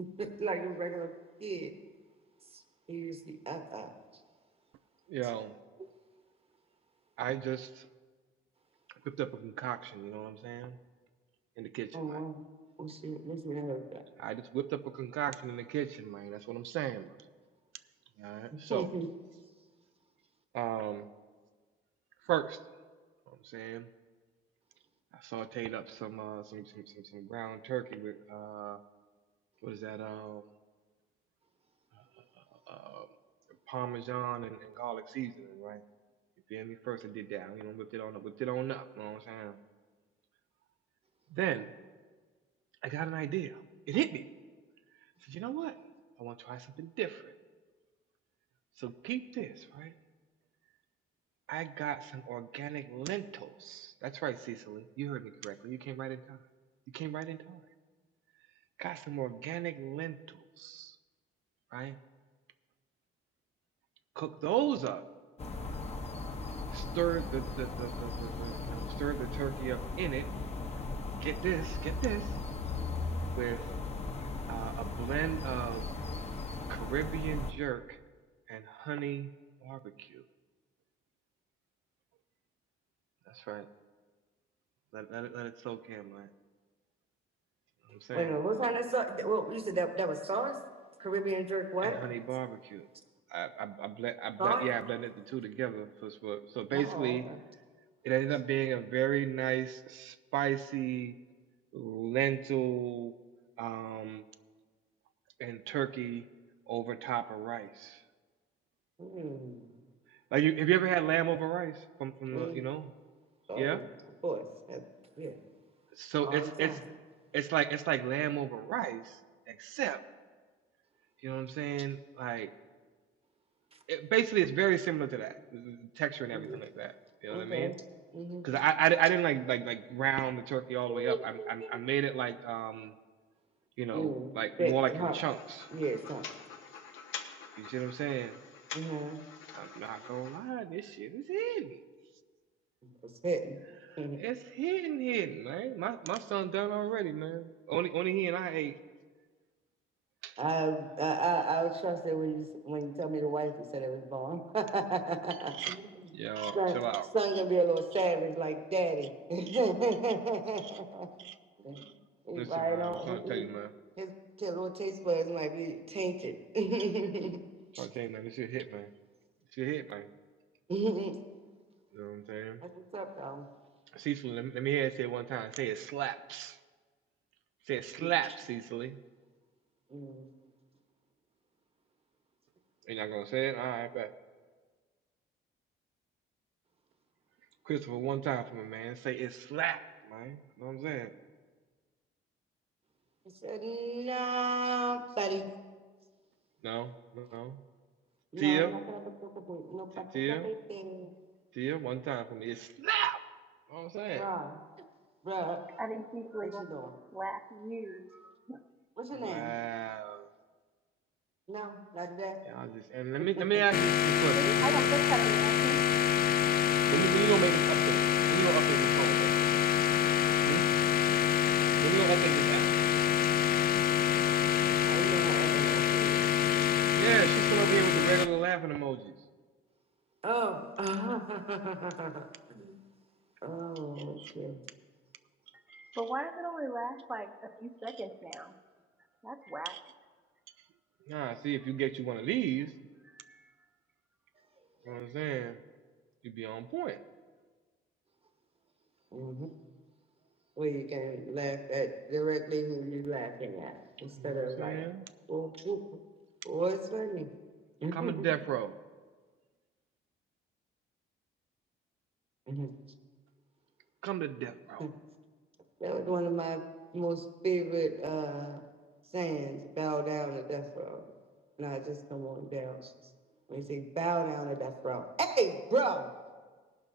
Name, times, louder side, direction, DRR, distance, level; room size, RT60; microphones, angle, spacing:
voice 1, 0.2-1.1 1.4-1.7 2.5-2.6 2.9-3.9 5.8-5.9 11.9-12.4 12.8-14.0 18.7-19.1 88.1-90.6 91.0-92.0 94.4-94.8 96.7-97.4 109.0-109.6 112.3-112.7 113.5-113.9 114.2-114.8 115.2-115.4 116.2-116.8 126.3-126.6 127.3-127.8 128.1-128.5 130.9-131.8 133.9-135.2 135.7-136.2 138.7-139.2 140.0-140.2 143.0-143.6 144.0-144.2 150.4-155.9 156.3-156.8 157.1-161.1 161.6-161.9 162.2-163.5 164.0-164.1 164.4-167.4 167.7-167.9 170.7-171.2 172.6-173.5 178.0-178.1 179.9-180.3 193.4-195.5 198.3-201.1 204.1-204.6 205.2-205.8 206.4-206.9 209.0-209.5 211.5-212.4 213.4-213.5 224.9-226.2 230.2-232.8 233.4-234.6 249.1-249.5 250.6-253.7 254.0-254.8 255.3-256.0 256.4-257.3 257.8-258.3 262.5-262.7 264.8-264.9 265.8-266.6 266.9-268.6 269.1-271.0 271.6-272.9 273.5-276.1, right 3 dB, 30° right, 7 dB, 1.1 m, -34 dB
voice 2, 5.1-5.5 7.2-7.8 9.1-10.7 11.6-12.2 14.2-17.1 18.2-18.9 20.5-21.0 22.3-22.6 23.4-23.9 25.1-26.8 27.1-28.8 29.6-30.4 32.7-33.1 33.7-35.8 36.5-39.6 41.3-41.7 42.8-43.6 43.9-44.2 45.3-45.7 46.2-47.3 48.8-49.9 51.5-56.4 56.9-57.6 58.8-60.2 60.6-61.0 61.7-62.0 64.2-65.0 66.7-70.3 71.2-72.3 73.4-73.6 74.5-75.9 76.7-78.0 78.5-79.3 79.6-80.2 83.3-83.7 84.9-86.3 88.1-88.3 91.8-92.9 93.3-97.3 98.0-101.1 101.7-103.1 103.6-104.2 105.4-106.2 106.7-108.0 110.3-112.9 113.6-113.8 116.0-116.8 117.3-119.2 119.5-120.0 121.2-122.5 123.9-126.9 127.2-127.7 128.4-132.9 133.8-135.7 137.6-138.4 139.5-141.8 143.9-148.7 150.2-150.3 155.6-155.7 156.1-157.1 159.5-159.6 161.2-161.3 161.8-161.9 162.4-163.7 167.8-168.9 169.6-170.1 171.9-172.6 173.9-176.6 177.7-179.0 182.9-184.1 187.7-191.1 196.6-197.6 198.4-198.7 200.0-200.5 201.6-203.2 203.7-204.3 209.2-210.3 212.5-215.0 216.9-218.0 218.3-219.3 220.5-220.7 221.8-222.7 227.0-229.1 234.2-234.3 239.7-239.8 241.1-242.7 244.9-245.6 246.2-247.0 254.2-255.0 257.9-258.7 264.0-264.9, right 13 dB, 90° right, 11 dB, 0.4 m, -34 dB
sound 1, 65.4-77.5, left 3 dB, 30° left, 0.9 m, -37 dB
sound 2, 135.2-140.4, left 6 dB, 85° left, 1.1 m, -47 dB
voice 3, 205.8-208.6 214.3-216.1 235.7-238.5 239.2-239.7 243.1-243.5 244.9-245.0, right 2 dB, 5° right, 6 dB, 0.8 m, -38 dB
sound 3, 213.7-228.3, left 9 dB, 50° left, 0.4 m, -26 dB
18.0 x 11.5 x 2.8 m, 1.4 s
cardioid pair, 90°, 20 cm